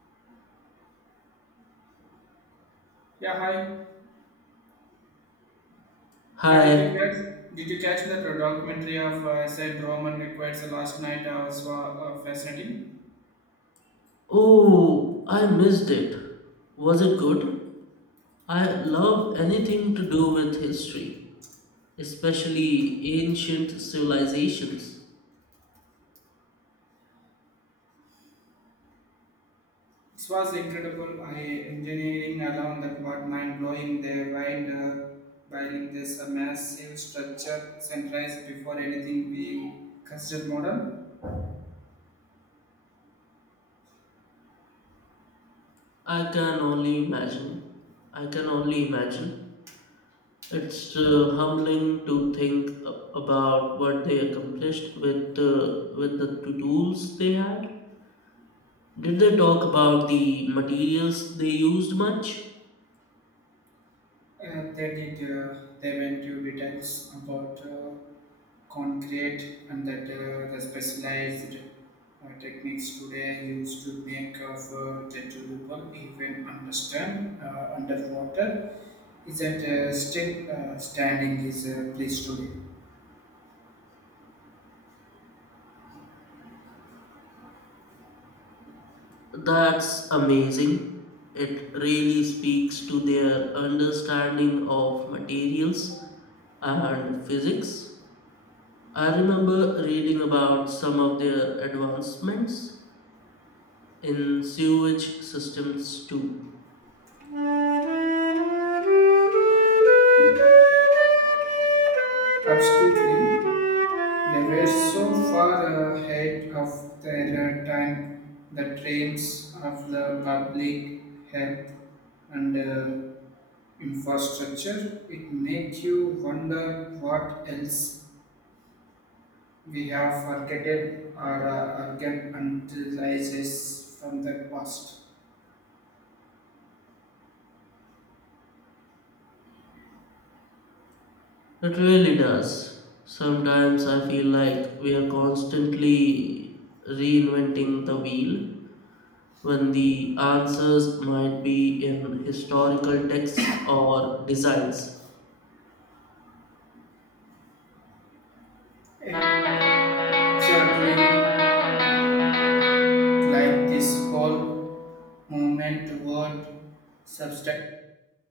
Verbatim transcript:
Yeah, hi. Yeah, did you Hi. catch did you catch the pro- documentary of uh, Saint Roman required last night? Uh, was uh, fascinating. Oh, I missed it. Was it good? I love anything to do with history, especially ancient civilizations. This was incredible. I engineering along that what mind blowing. They wind uh, building this uh, massive structure centralized before anything we consider modern. I can only imagine. I can only imagine. It's uh, humbling to think a- about what they accomplished with uh, with the tools they had. Did they talk about the materials they used much? Uh, they did. Uh, they went to details about uh, concrete and that uh, the specialized uh, techniques today used to make of uh, the durable even understand uh, underwater is that uh, still uh, standing is uh, place today. That's amazing. It really speaks to their understanding of materials and physics. I remember reading about some of their advancements in sewage systems too. Absolutely, they were so far ahead of their uh, time. The dreams of the public health and uh, infrastructure. It make you wonder what else we have forgotten or uh, organ utilizes from the past. It really does. Sometimes I feel like we are constantly reinventing the wheel when the answers might be in historical texts or designs. Exactly like this whole movement toward substance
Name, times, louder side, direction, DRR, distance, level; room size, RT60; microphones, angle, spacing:
voice 1, 3.2-3.6 6.5-7.1 7.5-12.7 30.3-35.0 35.5-38.3 38.6-39.7 40.1-40.9 41.2-41.5 64.4-65.5 65.8-68.0 68.7-69.4 69.7-71.6 72.2-78.6 79.3-82.5 110.2-110.4 112.4-113.3 114.2-116.7 117.0-118.0 118.5-120.8 121.3-121.6 122.3-123.0 123.8-127.9 129.7-133.8 134.0-134.8 153.4-153.6 159.0-159.2 160.4-161.3 163.2-164.5 165.3-166.5 167.2-167.5, right 1 dB, 15° right, -3 dB, 1.7 m, -29 dB
voice 2, 6.4-6.8 14.3-16.2 16.8-17.5 18.5-21.1 22.0-24.9 46.1-47.6 48.1-49.3 50.5-57.6 59.0-62.4 89.3-90.8 91.3-95.9 96.6-97.8 98.9-102.7 104.0-106.3 141.6-142.7 143.1-146.3 146.8-148.4 149.4-153.4 153.7-154.9, left 1 dB, 75° left, 4 dB, 1.3 m, -23 dB
Wind instrument woodwind instrument, 107.3-115.4, right 1 dB, 35° right, 1.0 m, -19 dB
sound 1, 159.1-164.9, left 2 dB, 20° left, 0.7 m, -22 dB
10.0 x 6.5 x 3.7 m, 0.97 s
head